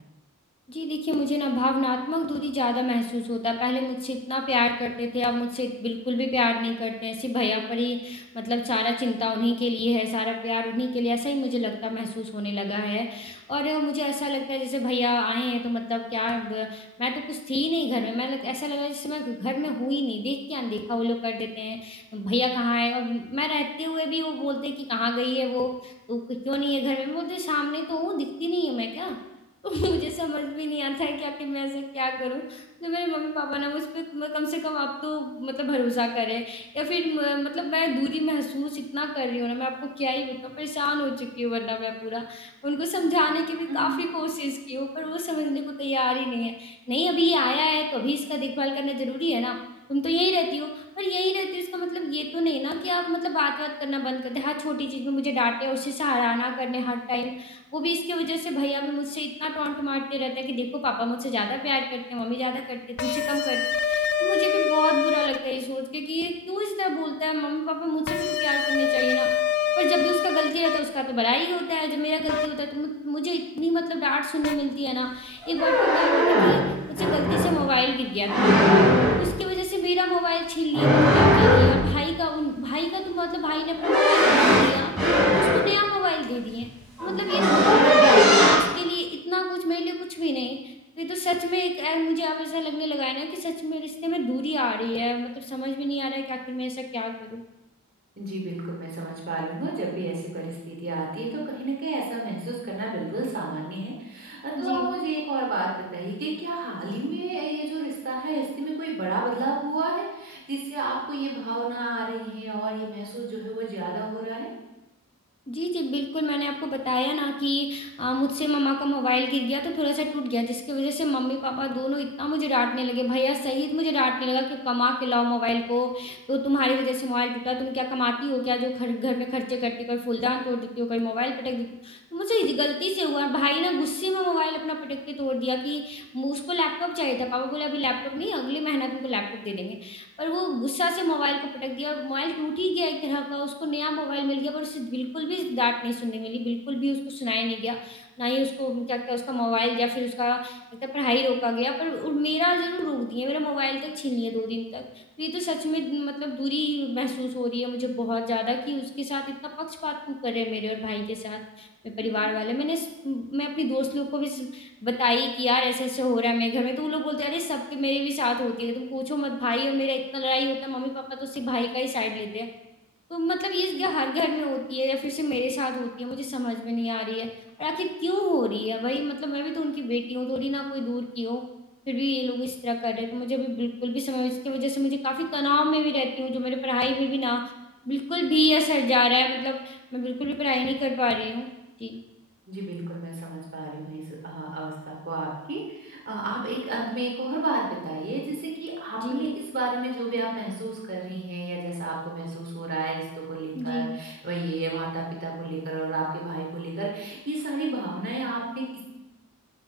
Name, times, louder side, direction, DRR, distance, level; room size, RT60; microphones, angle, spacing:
voice 1, 0.7-29.2 29.6-49.6 49.9-63.6 63.9-69.3 69.8-78.8 79.2-86.7 87.0-97.4 104.5-105.0 115.5-154.8 155.2-172.5 173.1-177.3 177.6-181.4 181.9-187.5 187.9-191.5 191.8-192.0 199.0-199.4 203.5-204.0, left 1 dB, 25° left, 5 dB, 1.0 m, -27 dB
voice 2, 43.7-44.0 98.2-114.5 162.0-162.4 173.6-173.9 192.5-208.8, right 2 dB, 45° right, -2 dB, 2.6 m, -31 dB
sound 1, 63.0-65.4 68.1-70.8 72.3-72.5 74.4-74.6, left 9 dB, 50° left, 0.5 m, -24 dB
sound 2, 75.4-77.6 78.3-79.3 80.7-81.9 83.4-85.7 86.6-86.7 87.0-88.6, equal, ahead, 3.4 m, -18 dB
8.0 x 7.2 x 6.2 m, 0.95 s
head